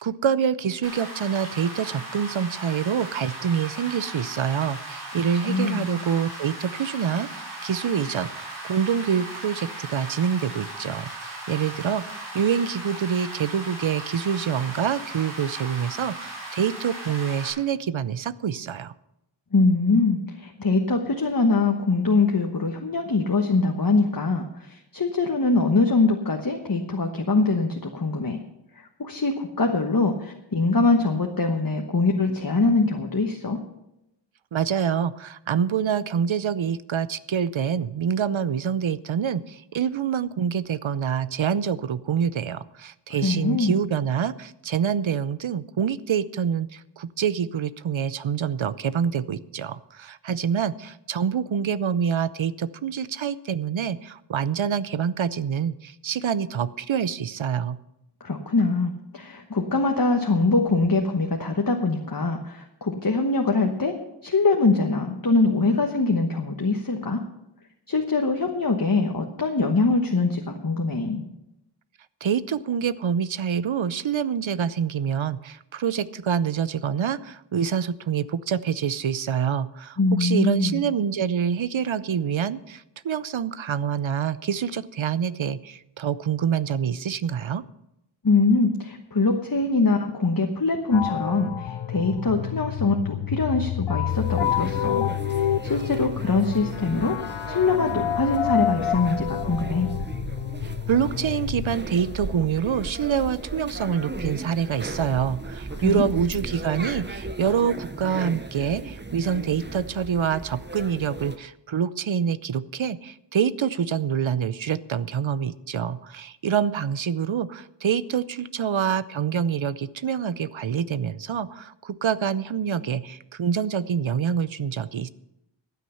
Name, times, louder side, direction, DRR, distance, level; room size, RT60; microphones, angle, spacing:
voice 1, 0.0-18.9 34.5-57.8 72.2-87.6 100.9-125.1, right 8 dB, 80° right, 16 dB, 0.6 m, -26 dB
Rain, 0.8-17.5, right 2 dB, 65° right, 6.3 m, -38 dB
voice 2, 5.4-5.9 19.5-28.4 28.8-33.6 43.2-43.8 58.2-64.0 64.2-67.2 67.9-71.2 80.0-80.8 88.2-97.2 97.5-99.9 105.8-106.1, left 3 dB, 45° left, 3 dB, 1.2 m, -23 dB
sound 1, 90.9-101.8, left 11 dB, 80° left, 0.6 m, -28 dB
sound 2, 94.1-111.4, right 3 dB, 25° right, 0.8 m, -36 dB
15.0 x 9.3 x 5.7 m, 0.87 s
wide cardioid pair, 45°, 46 cm